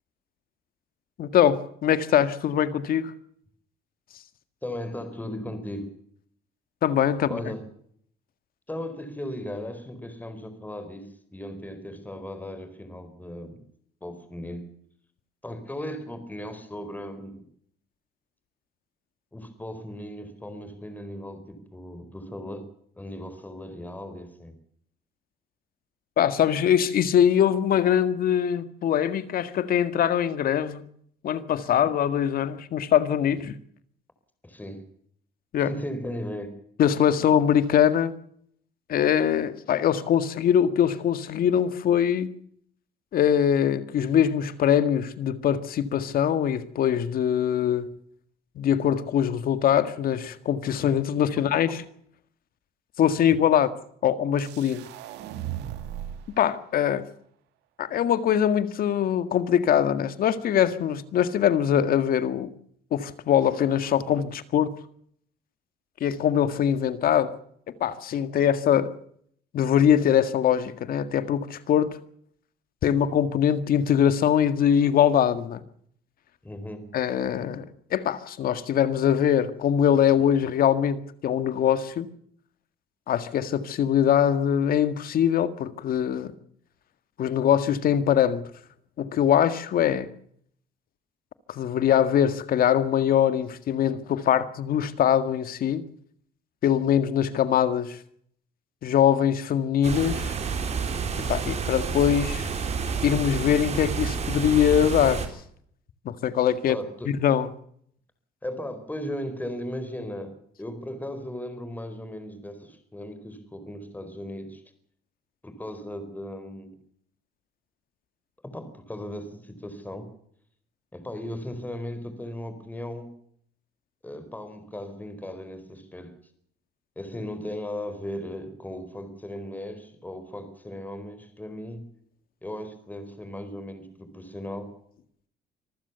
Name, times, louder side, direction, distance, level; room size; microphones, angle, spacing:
voice 1, 1.2-3.1 6.8-7.4 26.2-30.8 31.2-33.5 35.5-35.7 36.8-38.1 38.9-42.3 43.1-47.9 48.6-51.8 53.0-53.7 54.0-54.8 56.4-57.1 57.8-62.5 62.9-64.7 66.0-67.3 67.8-68.9 69.5-72.0 72.8-75.6 76.9-82.1 83.1-86.3 87.2-88.4 89.0-90.1 91.5-95.8 96.6-98.0 98.8-100.3 101.3-102.5 103.0-105.2 106.1-106.8 107.2-107.5, left 9 dB, 60° left, 1.9 m, -22 dB
voice 2, 4.6-5.9 7.3-7.7 8.7-13.6 14.0-14.7 15.4-17.4 19.3-22.7 23.0-24.5 34.4-34.9 35.6-36.5 51.7-51.8 76.4-76.9 106.7-107.1 108.4-114.6 115.4-116.7 118.4-120.1 120.9-123.1 124.0-126.2 127.0-131.9 132.4-134.7, left 1 dB, 10° left, 4.5 m, -37 dB
sound 1, 54.4-56.3, right 11 dB, 90° right, 2.2 m, -36 dB
sound 2, 99.8-105.3, right 5 dB, 40° right, 4.0 m, -29 dB
25.5 x 15.0 x 7.0 m
cardioid pair, 110°, 17 cm